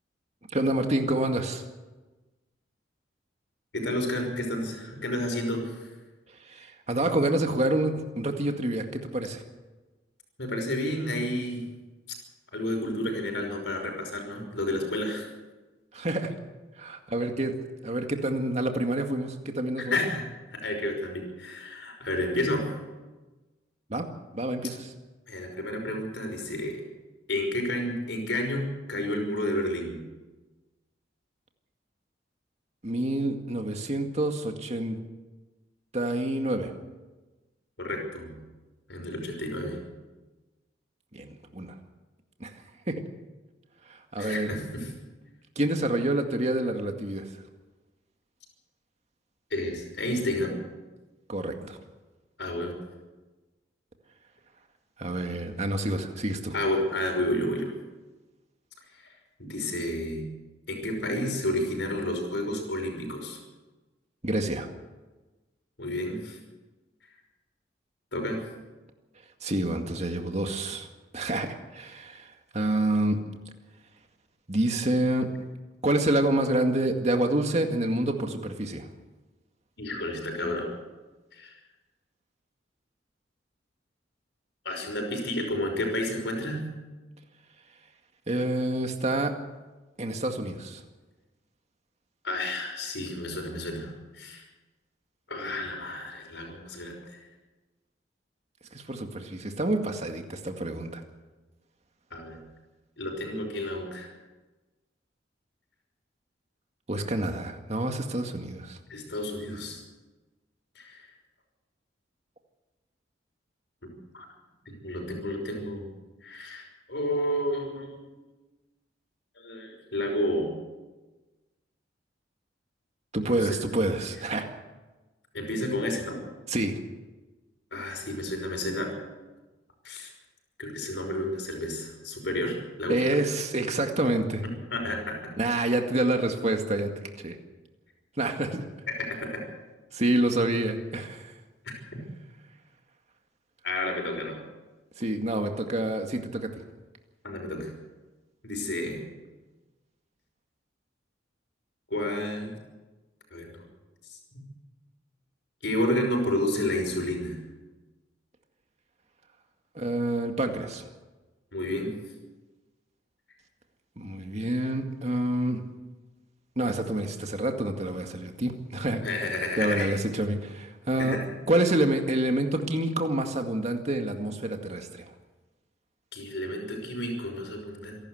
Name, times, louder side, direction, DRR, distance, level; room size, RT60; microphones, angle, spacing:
voice 1, 0.5-1.6 6.5-9.4 15.9-16.4 16.8-17.5 17.8-20.0 23.9-24.1 24.3-24.9 32.8-35.0 35.9-36.7 41.1-41.7 42.4-42.5 42.9-43.0 43.9-44.6 45.6-47.2 51.3-51.8 55.0-56.5 64.2-64.7 69.4-70.9 71.1-73.2 74.5-75.3 75.8-78.9 88.3-89.3 90.0-90.8 98.7-101.0 106.9-108.8 123.1-124.5 126.5-126.8 132.9-134.4 135.4-136.9 137.2-137.4 138.2-138.6 139.9-141.3 145.0-146.5 159.8-160.8 164.0-165.6 166.6-169.0 169.6-171.2 171.5-175.1, right 1 dB, 35° right, 5 dB, 2.1 m, -28 dB
voice 2, 3.7-5.9 10.4-11.6 12.5-15.3 19.8-22.6 25.3-26.8 27.3-30.0 37.8-38.4 38.9-39.8 44.2-44.9 49.5-50.5 52.4-52.8 56.5-57.7 58.9-59.0 59.4-60.3 60.7-63.4 65.8-66.4 68.1-68.4 79.8-80.7 81.3-81.6 84.6-86.6 92.2-94.4 95.3-97.2 102.1-102.4 103.0-104.1 108.9-109.8 110.8-111.1 113.8-114.3 114.7-115.9 116.2-118.3 119.4-120.5 123.3-123.6 125.3-126.2 127.7-128.9 129.8-130.1 130.6-133.3 134.7-135.2 138.9-139.4 141.6-141.7 143.6-144.4 147.2-147.7 148.4-149.0 151.9-152.6 153.3-153.6 154.1-154.4 155.6-157.4 161.5-161.9 169.0-169.9 171.0-171.4 176.1-178.0, left 1 dB, 75° left, 3 dB, 5.7 m, -31 dB
26.5 x 12.0 x 8.0 m, 1.2 s
head